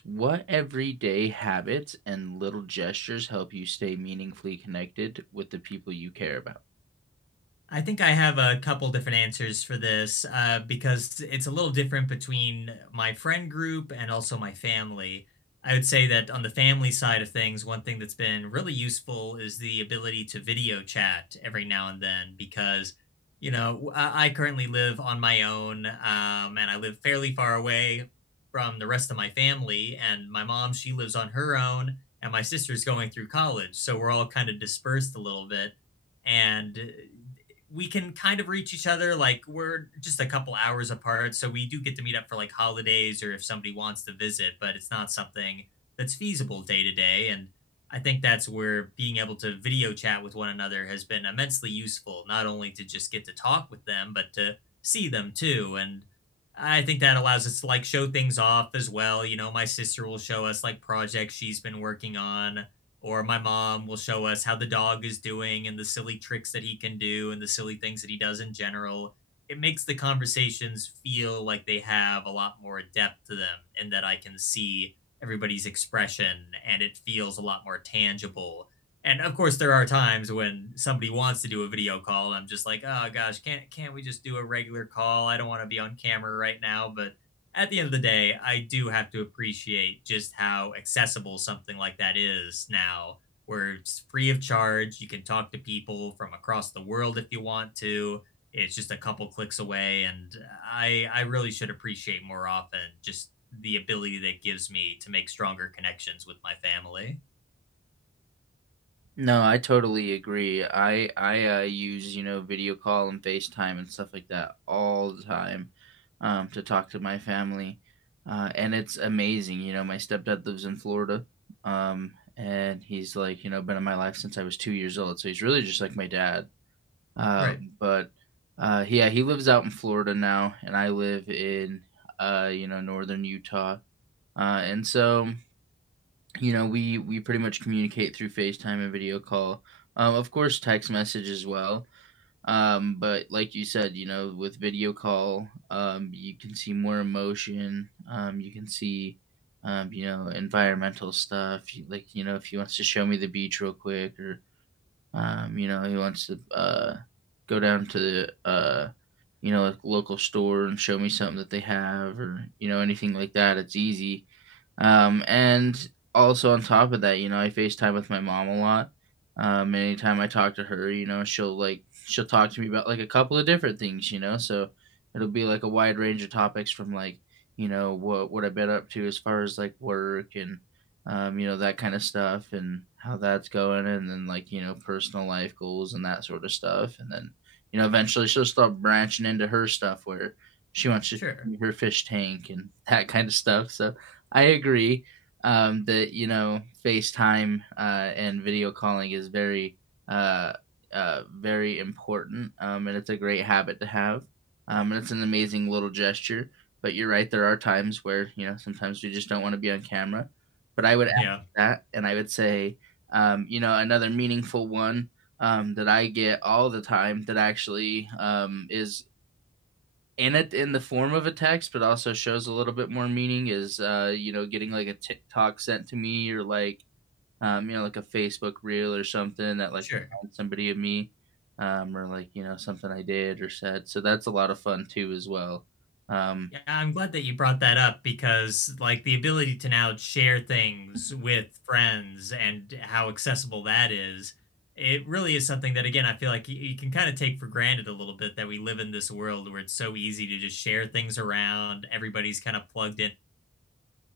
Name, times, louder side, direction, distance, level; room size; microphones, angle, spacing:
voice 1, 0.0-6.4 109.2-115.7 116.2-117.7 118.3-121.2 121.6-122.1 122.4-126.4 127.2-128.1 128.6-131.8 132.2-133.8 134.4-135.4 136.3-139.6 140.0-141.8 142.5-149.1 149.6-154.4 155.1-157.0 157.5-158.9 159.4-164.2 164.8-165.9 166.1-168.9 169.4-171.8 172.0-174.7 175.1-177.1 177.6-180.6 181.1-187.3 187.7-190.3 190.7-191.2 191.4-195.0 195.4-199.7 200.1-200.6 200.9-204.2 204.7-206.5 206.8-210.2 210.8-211.2 211.6-212.7 213.1-215.0 215.4-219.0 220.2-226.7 227.4-229.8 230.1-231.0 231.6-235.6 236.1-236.5, right 6 dB, 75° right, 0.4 m, -27 dB
voice 2, 7.7-15.2 15.6-22.9 23.4-28.1 28.5-35.7 36.2-37.3 37.7-45.6 46.0-47.5 47.9-54.5 54.8-56.0 56.5-62.6 63.0-69.1 69.5-74.9 75.2-78.6 79.0-87.1 87.5-93.1 93.5-98.2 98.5-103.2 103.5-106.2 106.4-107.2 127.4-127.6 191.2-191.5 211.1-211.4 229.8-230.1 236.5-244.3 244.8-253.1, left 5 dB, 70° left, 0.6 m, -28 dB
4.1 x 2.1 x 2.6 m
head